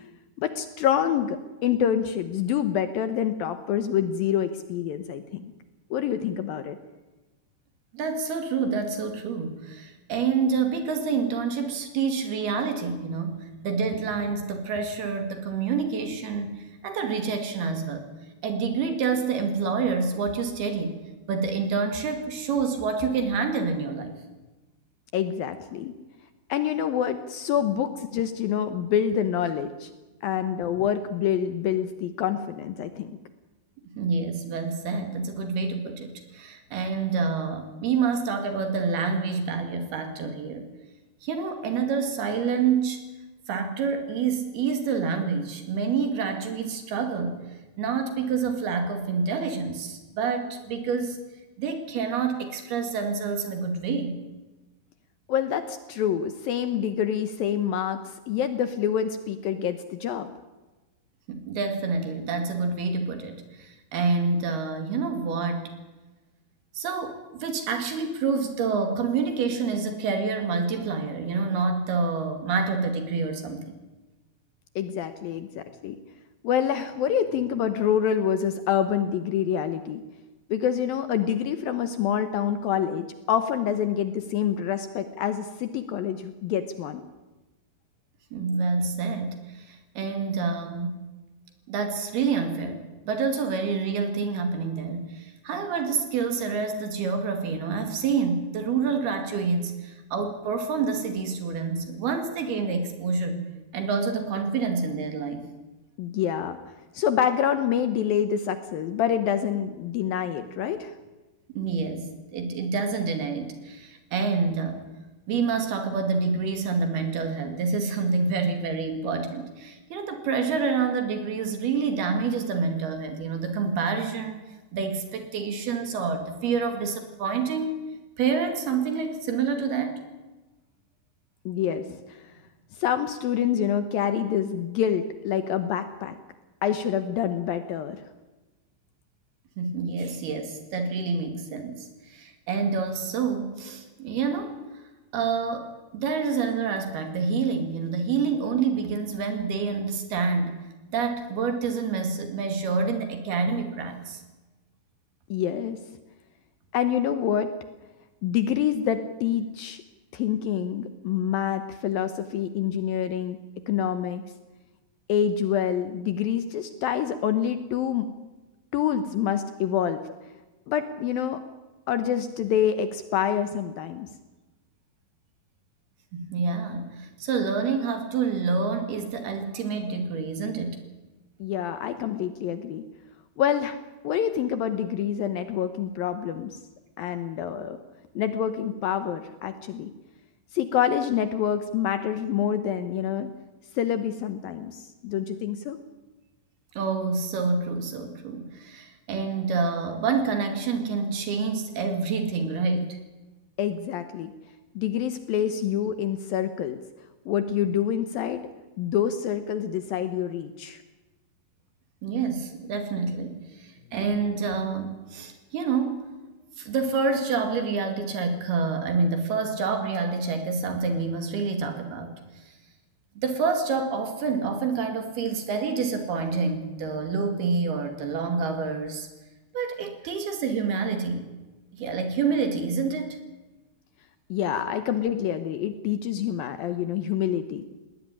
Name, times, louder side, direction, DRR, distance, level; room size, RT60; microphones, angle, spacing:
voice 1, 0.4-5.5 5.9-6.8 25.1-25.9 26.5-29.9 30.2-33.1 55.3-60.3 74.8-76.0 76.4-80.0 80.5-87.0 106.0-106.6 106.9-110.9 131.5-132.2 132.8-136.2 136.6-138.0 155.3-155.8 156.7-157.5 158.2-159.8 160.1-163.4 163.7-164.2 165.1-168.1 168.7-170.0 170.7-171.4 171.9-174.1 181.4-182.8 183.4-183.8 184.0-186.6 187.0-187.8 188.2-189.9 190.5-193.3 193.8-195.8 203.6-204.3 204.8-206.8 207.3-208.4 208.8-210.8 234.3-237.6, left 9 dB, 70° left, 11 dB, 2.3 m, -26 dB
voice 2, 7.9-18.1 18.4-21.0 21.3-24.2 33.9-40.7 41.2-43.1 43.5-47.4 47.8-51.2 51.6-54.2 61.3-65.7 66.7-73.7 88.3-91.0 91.7-103.4 103.7-105.5 111.5-114.9 115.3-124.4 124.7-127.8 128.2-130.1 139.6-144.6 145.1-150.6 150.9-154.2 176.1-180.8 196.7-203.0 212.0-216.0 216.6-222.2 222.5-222.6 223.2-229.1 229.5-231.3 231.7-233.2, right 5 dB, 65° right, 7 dB, 4.0 m, -27 dB
19.5 x 18.0 x 10.0 m, 1.1 s
omnidirectional pair, 5.2 m